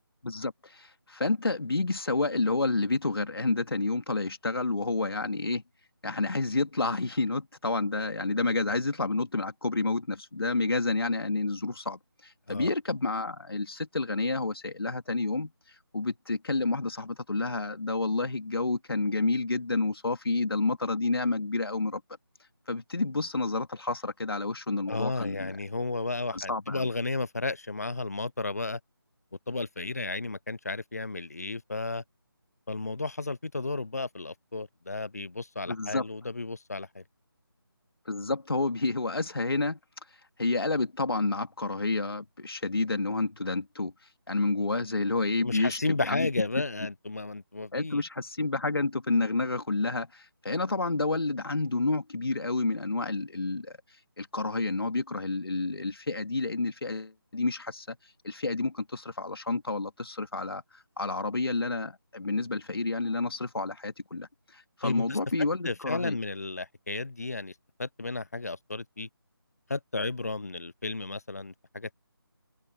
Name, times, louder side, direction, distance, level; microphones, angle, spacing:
voice 1, 0.2-5.6 6.0-15.5 15.9-22.0 22.7-25.5 26.3-26.9 35.7-36.0 38.1-39.8 40.4-43.9 44.3-45.8 46.1-46.3 47.7-53.7 54.2-58.0 58.2-60.6 61.0-64.3 64.8-66.2, left 3 dB, 70° left, 2.5 m, -29 dB
voice 2, 24.9-28.8 29.5-32.0 32.7-37.0 45.4-48.0 64.8-65.2 65.6-67.5 67.8-69.1 69.7-71.9, left 3 dB, 40° left, 0.4 m, -33 dB
figure-of-eight pair, 180°, 13 cm